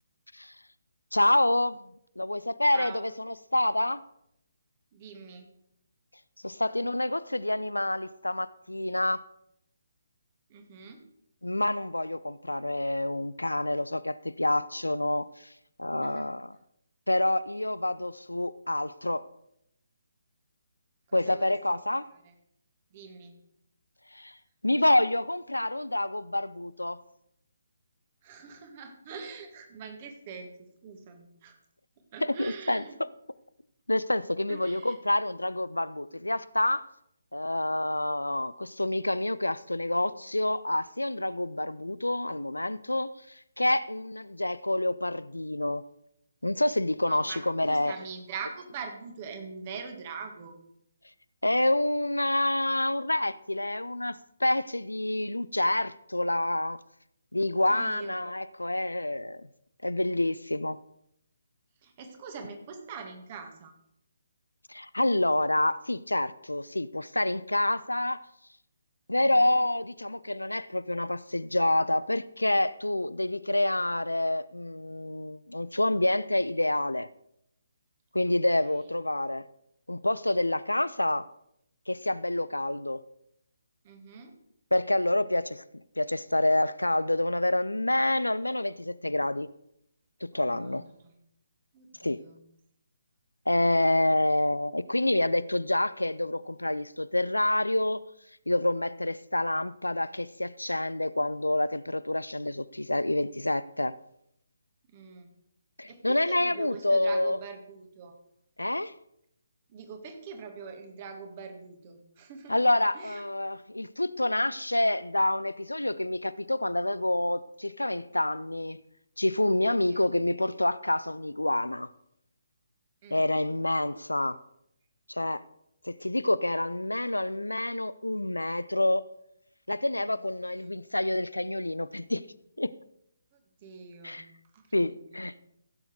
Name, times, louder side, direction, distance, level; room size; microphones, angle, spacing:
voice 1, 1.1-1.8 2.2-4.0 6.4-9.2 11.4-15.5 15.8-16.6 17.1-19.3 21.1-22.1 24.1-24.3 24.6-27.0 32.2-33.1 33.9-36.9 37.3-45.8 46.4-47.9 51.4-56.8 57.3-59.5 59.8-60.8 64.7-68.2 69.1-77.1 78.1-79.5 79.9-81.3 81.9-83.0 84.7-85.6 86.0-89.5 90.2-90.9 92.0-92.2 93.5-98.0 98.5-104.0 105.8-107.4 108.6-108.9 112.5-118.8 119.2-121.9 123.1-124.4 125.1-125.4 125.8-129.0 129.7-132.2 132.6-132.7 134.0-134.3 134.7-135.3, left 1 dB, 80° left, 0.5 m, -27 dB
voice 2, 2.7-3.0 4.9-5.5 10.5-11.0 16.0-16.3 21.1-21.5 22.9-23.4 28.2-31.5 32.1-33.0 34.5-35.0 47.1-50.5 57.7-58.3 61.8-63.7 69.2-69.6 78.6-78.8 83.8-84.4 90.3-91.1 91.7-92.4 104.9-105.3 105.9-108.1 109.7-112.5 112.9-113.2 123.0-123.2 133.6-134.6 135.2-135.3, right 5 dB, 30° right, 1.9 m, -43 dB
15.5 x 6.9 x 4.7 m
figure-of-eight pair, 140°, 0 cm